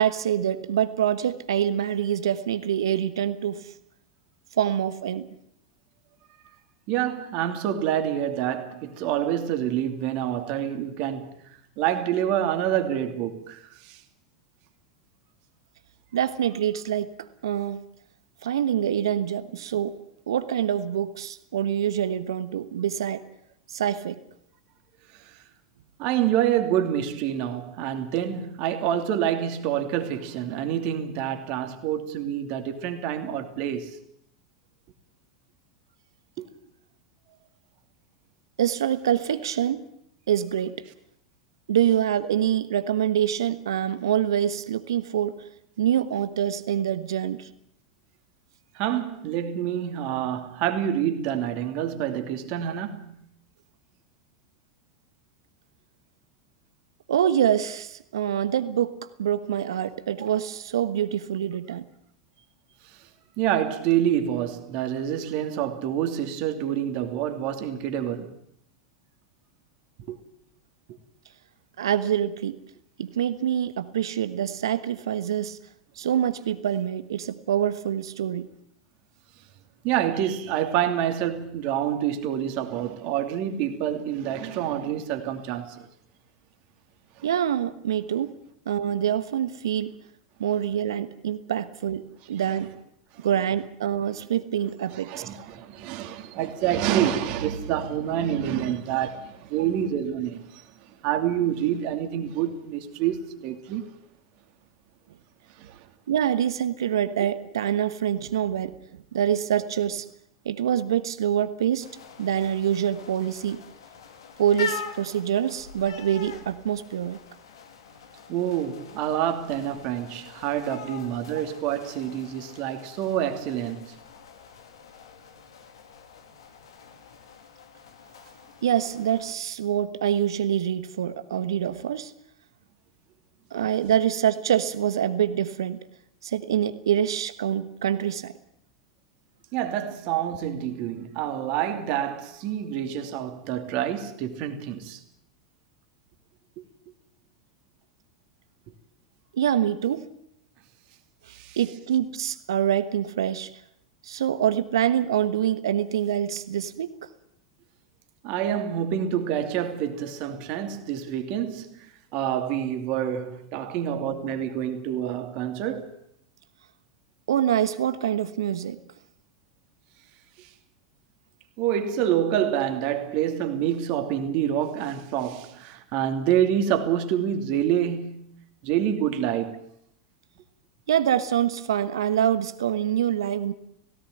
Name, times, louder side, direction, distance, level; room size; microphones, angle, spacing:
voice 1, 0.0-3.7 4.6-5.3 16.1-17.1 17.4-17.8 18.4-20.0 20.3-23.2 23.7-24.2 38.6-39.9 40.3-40.8 41.7-45.3 45.8-47.5 52.7-52.8 57.1-61.9 71.8-72.6 73.0-75.6 76.0-78.5 87.2-88.4 88.6-89.9 90.4-92.7 93.2-95.2 106.1-110.0 110.4-111.9 112.2-113.6 114.4-117.2 121.3-121.4 128.6-132.1 133.5-135.9 136.2-138.3 149.3-150.1 151.6-153.5 154.0-156.9 167.3-168.8 180.9-183.5, right 10 dB, 75° right, 1.3 m, -25 dB
voice 2, 6.9-14.0 25.2-25.4 26.0-34.0 36.4-36.5 48.7-53.2 62.8-63.0 63.4-68.4 70.1-70.2 79.8-85.9 87.2-87.3 92.5-92.6 93.1-93.3 94.9-100.7 101.0-103.8 105.6-105.8 118.3-124.0 139.5-145.0 146.6-146.7 151.3-151.6 158.2-165.9 170.4-170.5 171.6-178.2 178.6-179.6, right 10 dB, 50° right, 2.8 m, -27 dB
sound 1, 111.8-129.4, left 6 dB, 75° left, 2.4 m, -43 dB
17.5 x 17.5 x 9.2 m
hypercardioid pair, 90°, 2 cm